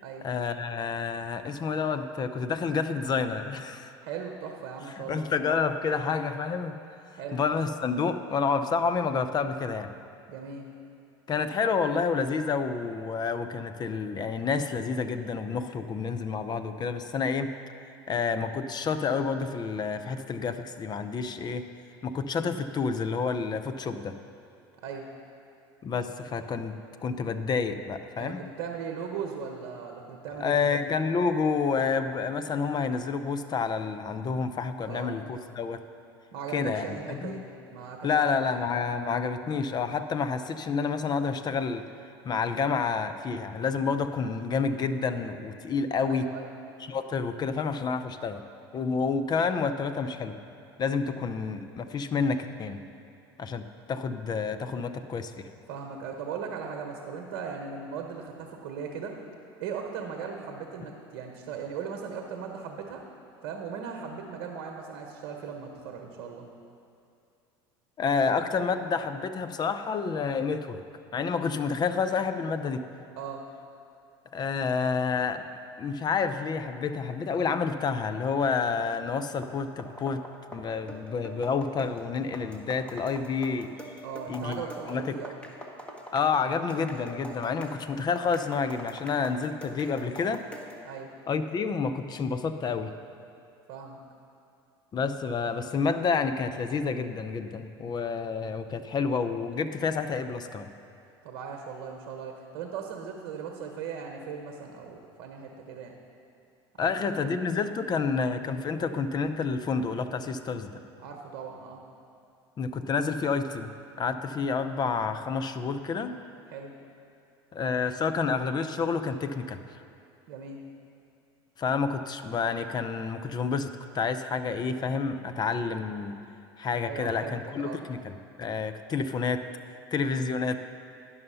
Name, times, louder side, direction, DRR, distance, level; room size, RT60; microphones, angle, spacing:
voice 1, 0.2-3.9 5.0-6.8 7.3-9.9 11.3-17.5 18.1-21.6 22.0-24.2 25.8-28.4 30.4-35.8 36.5-37.4 38.0-41.8 42.2-46.3 46.9-48.4 48.7-50.4 50.8-52.8 53.4-55.5 68.0-70.8 71.1-72.8 74.3-75.4 75.8-80.2 80.5-83.7 84.3-85.2 86.1-90.5 91.3-92.9 94.9-100.7 106.8-110.7 112.6-113.7 114.0-116.1 117.5-119.6 121.6-126.2 126.6-129.4 129.9-130.6, left 5 dB, 30° left, 10 dB, 0.5 m, -29 dB
voice 2, 4.0-5.2 7.1-7.4 10.3-10.7 24.8-25.1 28.2-31.0 34.9-35.1 36.3-37.4 37.7-38.6 46.1-46.5 55.7-59.1 59.6-63.0 63.4-66.5 73.2-73.4 84.0-85.4 90.8-91.1 93.7-94.0 101.2-105.9 106.7-107.3 111.0-111.8 116.5-116.7 120.3-120.6 126.9-127.8, right 6 dB, 70° right, 3 dB, 0.9 m, -38 dB
sound 1, 79.2-90.8, equal, 10° left, 1.1 m, -44 dB
10.5 x 5.6 x 5.6 m, 2.5 s
hypercardioid pair, 85°, 14 cm